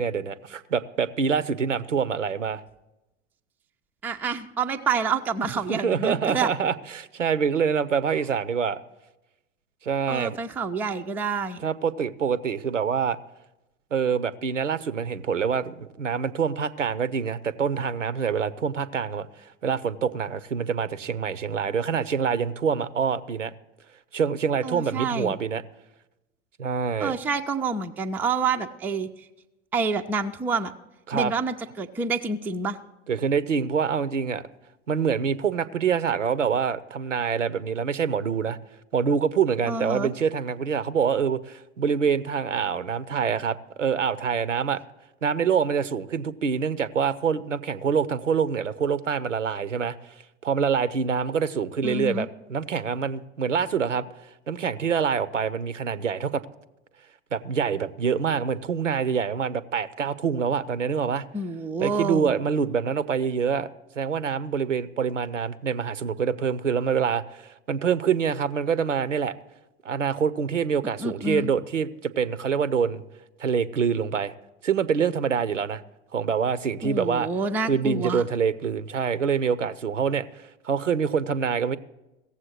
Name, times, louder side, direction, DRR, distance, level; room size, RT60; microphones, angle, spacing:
voice 1, 0.0-2.6 5.7-8.8 9.8-10.4 11.6-13.2 13.9-23.5 24.1-25.6 26.6-27.2 31.1-31.3 33.1-34.4 34.9-38.6 38.9-44.8 45.2-50.1 50.4-54.1 54.5-56.4 57.3-61.2 61.8-63.7 64.0-69.3 69.8-73.0 73.4-74.3 74.6-75.8 76.1-77.3 77.7-81.8, right 6 dB, 85° right, 16 dB, 0.6 m, -26 dB
voice 2, 4.0-6.5 10.1-11.6 24.6-25.4 27.0-29.1 29.7-30.7 31.1-32.8 39.7-40.1 51.8-52.3 61.3-62.3 71.0-71.5 76.8-78.2, right 4 dB, 5° right, 5 dB, 0.3 m, -28 dB
16.5 x 7.5 x 6.1 m, 0.98 s
figure-of-eight pair, 80°, 36 cm